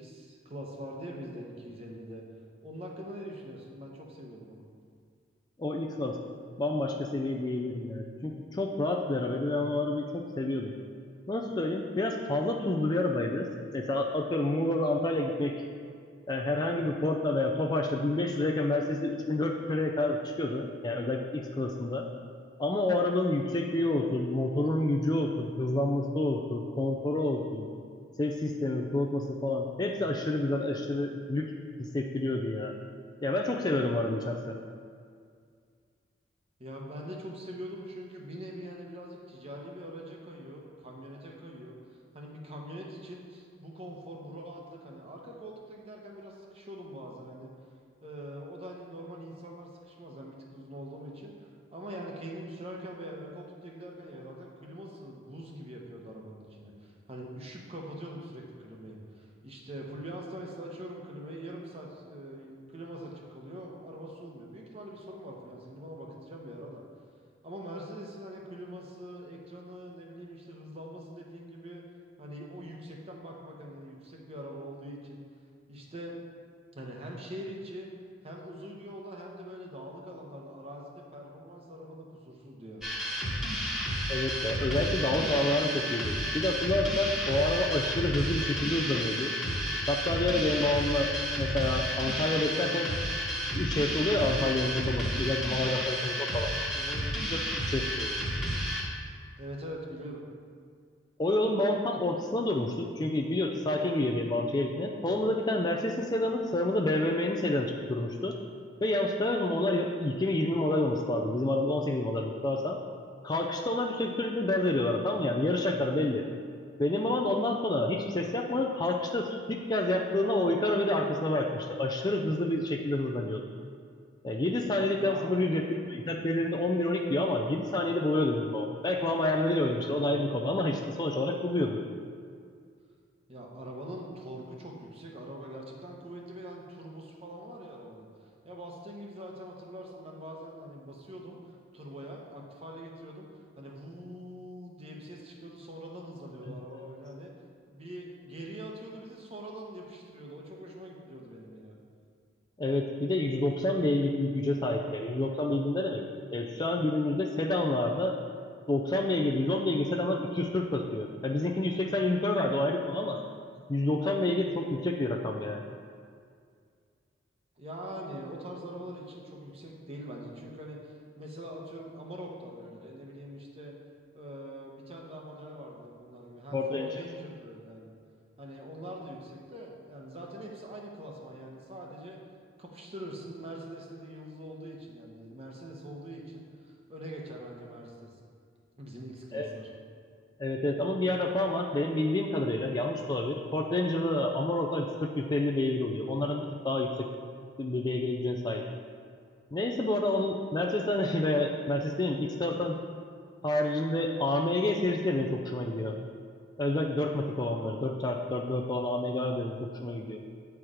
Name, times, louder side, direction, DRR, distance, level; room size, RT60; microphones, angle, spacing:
voice 1, 0.0-2.2 2.6-4.6 36.6-47.5 48.0-66.8 67.4-71.8 72.2-75.2 75.7-76.2 76.7-77.9 78.2-82.9 97.6-97.8 99.4-100.2 125.0-125.3 133.3-147.3 147.7-151.8 167.6-173.7 174.1-177.9 178.4-182.2 182.6-188.1 188.8-189.7, equal, 35° right, -1 dB, 1.0 m, -43 dB
voice 2, 5.6-6.2 6.6-10.7 11.3-13.5 13.7-15.5 16.3-22.0 22.6-27.7 28.2-31.5 31.8-32.7 33.2-34.6 84.1-89.3 89.9-91.1 91.4-92.9 93.5-98.2 101.2-108.4 108.8-112.8 113.2-116.2 116.8-123.4 124.2-131.8 146.5-146.9 152.6-156.0 156.3-158.1 158.7-163.2 163.7-165.6 176.5-176.9 189.3-189.5 190.4-197.1 197.6-198.6 199.5-202.8 203.4-205.9 206.6-210.2, left 2 dB, 20° left, 2 dB, 0.4 m, -29 dB
sound 1, 82.8-98.8, equal, 5° right, 1.2 m, -32 dB
8.8 x 4.7 x 4.9 m, 2.2 s
head